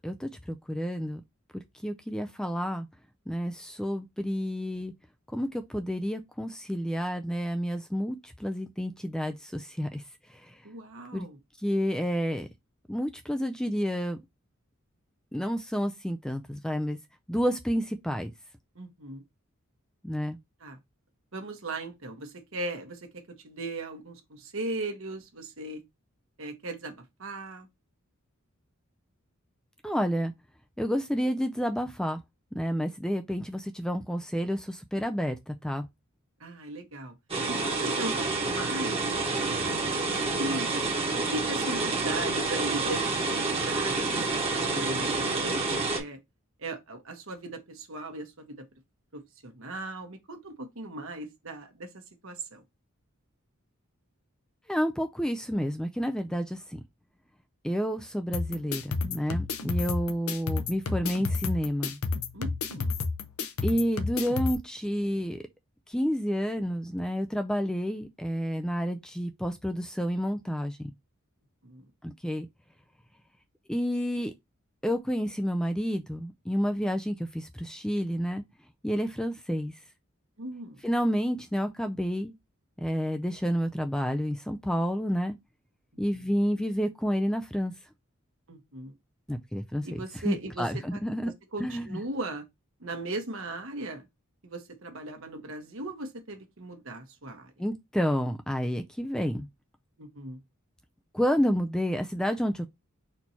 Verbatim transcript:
Eu tô te procurando porque eu queria falar, né, sobre como que eu poderia conciliar, né, as minhas múltiplas identidades sociais. Uau! Porque, é, múltiplas eu diria, não são assim tantas, vai, mas duas principais, Uhum. né? Tá. Vamos lá então. Você quer você quer que eu te dê alguns conselhos? Você, eh, quer desabafar? Olha, eu gostaria de desabafar, né? Mas se de repente você tiver um conselho, eu sou super aberta, tá? Ah, legal. Me conta um pouco mais sobre que personalidades aí sociais você é é a a sua vida pessoal e a sua vida pro profissional. Me conta um pouquinho mais da dessa situação. É um pouco isso mesmo. É que na verdade, assim, eu sou brasileira, né? E eu me formei em cinema. Uhum. E durante quinze anos, né, eu trabalhei, eh, na área de pós-produção e montagem, Uhum. ok? E eu conheci meu marido em uma viagem que eu fiz para o Chile, né? E ele é francês. Hum. Finalmente, né, eu acabei, eh, deixando meu trabalho em São Paulo, né? E vim viver com ele na França, Uhum. né? Porque ele é E francês, você e claro. você tá você continua na mesma área que você trabalhava no Brasil ou você teve que mudar a sua área? Então, aí é que vem. Uhum. Quando eu mudei, a cidade onde eu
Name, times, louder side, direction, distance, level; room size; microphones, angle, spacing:
voice 1, 0.0-1.2 1.5-2.9 3.3-4.9 5.3-10.0 10.5-10.6 11.1-11.3 11.6-12.5 12.9-14.2 15.3-17.0 17.3-18.3 20.0-20.4 29.8-30.3 30.8-32.2 32.5-35.9 54.7-56.8 57.6-62.0 63.6-65.4 65.9-70.9 72.0-72.5 73.7-74.3 74.8-78.4 78.8-79.7 80.8-82.3 82.8-85.4 86.0-87.7 89.3-90.0 90.2-91.3 91.6-92.0 97.6-99.5 101.1-102.7, equal, 5° left, 0.3 m, -30 dB
voice 2, 10.6-11.4 18.7-19.2 20.6-20.8 21.3-25.8 26.4-27.7 36.4-37.1 37.5-39.3 39.6-40.7 41.1-46.2 46.6-48.6 49.1-51.9 52.2-52.6 62.3-62.9 71.6-71.9 80.4-80.8 85.9-86.0 88.5-88.9 89.8-91.0 91.5-92.4 92.8-94.0 94.4-97.5 100.0-100.4, right 2 dB, 65° right, 1.2 m, -38 dB
sound 1, 37.3-46.0, right 3 dB, 25° right, 1.2 m, -28 dB
sound 2, 58.3-64.5, left 4 dB, 80° left, 0.6 m, -31 dB
4.3 x 2.8 x 4.3 m
head